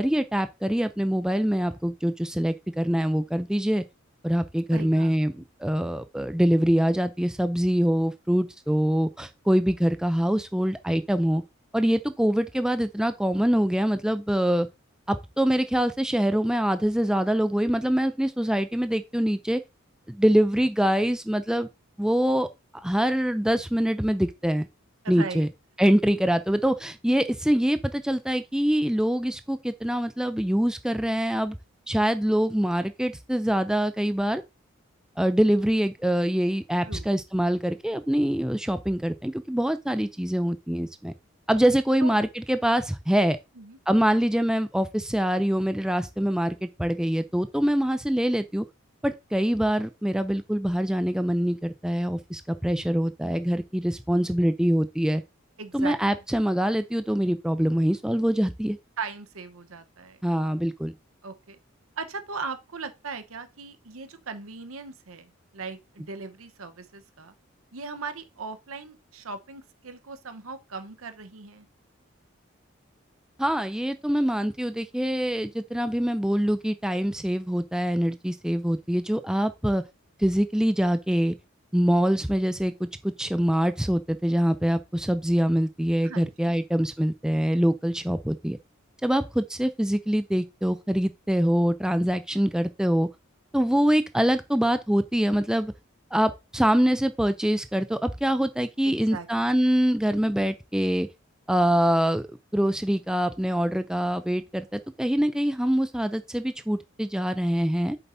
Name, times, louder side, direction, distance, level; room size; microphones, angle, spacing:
voice 1, 0.0-3.8 4.2-11.4 11.7-14.7 15.1-19.6 20.1-21.7 22.0-22.5 22.7-24.6 25.1-25.5 25.8-31.6 31.9-34.4 35.2-41.1 41.5-43.4 43.9-48.7 49.0-55.2 55.7-58.8 60.2-60.9 73.4-79.8 80.2-81.3 81.7-82.7 83.0-88.6 89.0-93.1 93.5-95.7 96.1-101.1 101.5-102.3 102.5-108.0, equal, 5° right, 0.3 m, -24 dB
voice 2, 4.7-5.4 25.0-25.4 36.8-37.1 42.0-42.1 43.6-43.8 55.6-56.2 59.0-60.2 61.2-61.6 62.0-67.3 67.7-71.7 86.0-86.6 98.8-99.3, right 4 dB, 90° right, 1.0 m, -38 dB
8.4 x 6.8 x 2.6 m
head